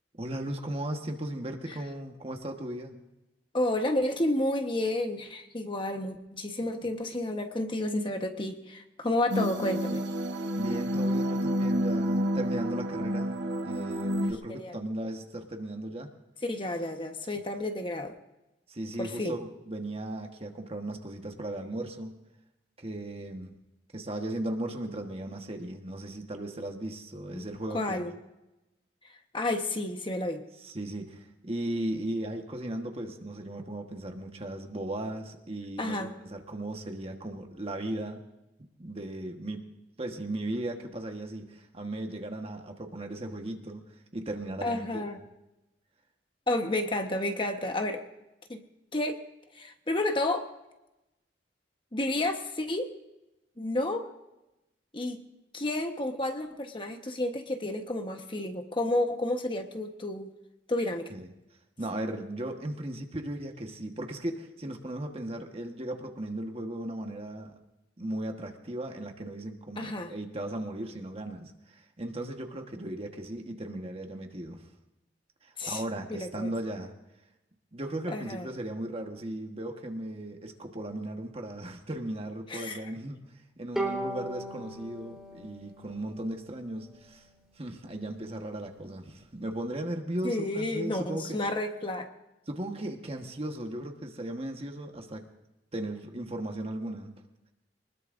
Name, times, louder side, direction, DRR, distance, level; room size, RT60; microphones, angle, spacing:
voice 1, 0.1-3.0 10.6-13.3 13.6-16.1 18.7-22.2 22.8-23.5 23.9-28.1 30.6-38.2 38.8-39.6 40.0-43.8 44.1-45.1 61.1-61.3 61.8-67.5 68.0-74.7 75.4-76.9 77.7-83.2 83.6-87.3 87.6-91.4 92.5-95.3 95.7-97.1, right 1 dB, 35° right, 4 dB, 1.4 m, -36 dB
voice 2, 3.5-10.0 14.6-14.8 16.4-18.2 19.0-19.4 27.3-27.5 27.7-28.1 29.3-30.4 35.8-36.1 44.6-45.2 46.5-48.0 48.5-48.6 48.9-49.2 49.5-50.5 51.9-52.9 53.6-54.1 54.9-55.2 55.5-60.3 60.7-61.1 69.8-70.1 75.6-75.8 76.1-76.5 78.1-78.5 82.5-82.8 90.2-92.1, left 1 dB, 30° left, 5 dB, 1.2 m, -31 dB
sound 1, 9.3-14.3, equal, 75° right, 1.3 m, -29 dB
Bowed string instrument, 83.8-87.1, right 1 dB, 5° right, 3.8 m, -37 dB
24.0 x 20.5 x 2.6 m, 0.95 s
head